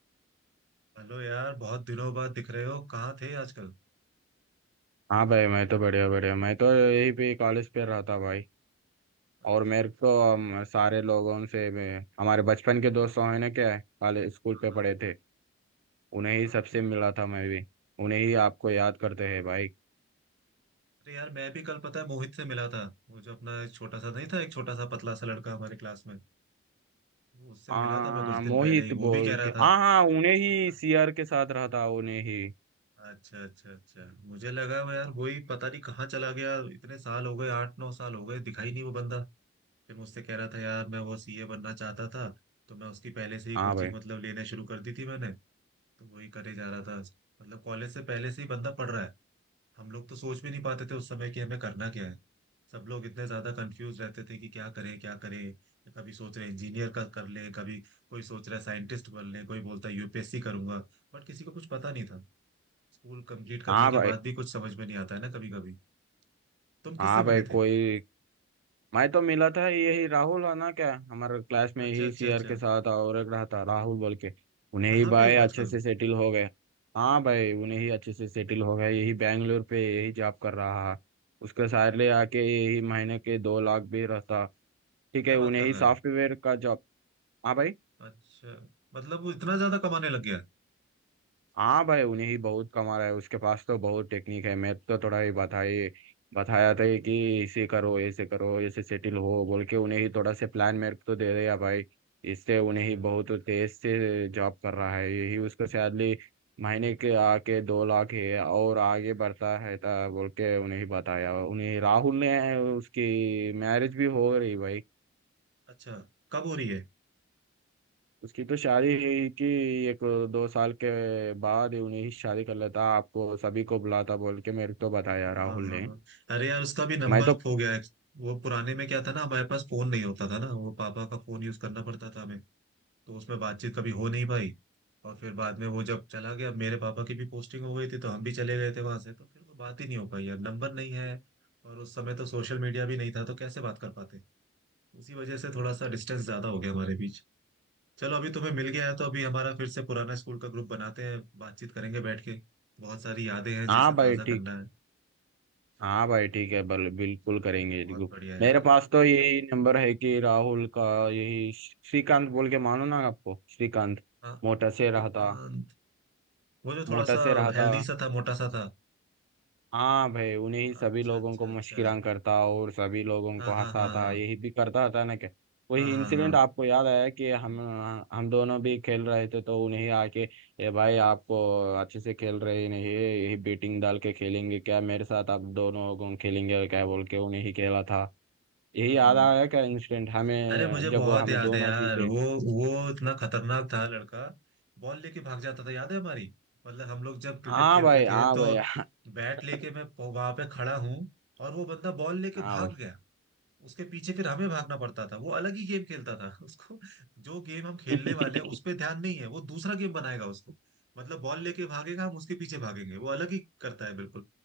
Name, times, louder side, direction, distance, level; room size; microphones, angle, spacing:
voice 1, 1.0-3.7 9.4-9.5 14.7-14.8 21.1-26.2 27.4-29.7 33.0-39.3 39.9-42.3 42.7-45.4 46.0-47.1 47.4-49.1 49.8-52.2 52.7-55.5 56.0-57.8 58.1-60.8 61.1-62.2 63.0-65.8 66.8-67.5 71.8-72.6 74.9-75.7 85.3-85.9 88.0-90.4 115.8-116.1 116.3-116.8 125.2-127.8 128.1-132.4 133.1-134.5 135.0-141.2 141.6-144.1 144.9-147.2 148.0-152.4 152.8-154.7 157.8-158.5 164.2-164.4 164.9-165.6 166.6-168.7 170.7-171.9 173.4-174.2 175.7-176.4 188.8-189.3 190.5-194.3 194.8-196.3 196.6-198.6 199.1-201.1 201.4-203.0 203.6-210.4 211.0-214.2, right 3 dB, 60° right, 0.7 m, -34 dB
voice 2, 5.1-8.4 9.4-15.1 16.1-17.6 18.0-19.7 27.7-32.5 43.6-43.9 63.7-64.1 67.0-68.0 68.9-74.3 74.7-76.5 76.9-81.0 81.4-84.5 85.1-86.8 87.4-87.7 91.6-95.9 96.3-101.8 102.2-106.2 106.6-114.8 118.3-125.9 127.1-127.4 153.7-154.4 155.8-158.1 158.4-164.0 164.4-165.4 166.9-167.8 169.7-175.3 175.7-188.1 188.7-192.1 197.5-198.8 202.4-202.7 207.9-208.2, right 7 dB, 75° right, 0.4 m, -27 dB
3.8 x 3.5 x 2.9 m
head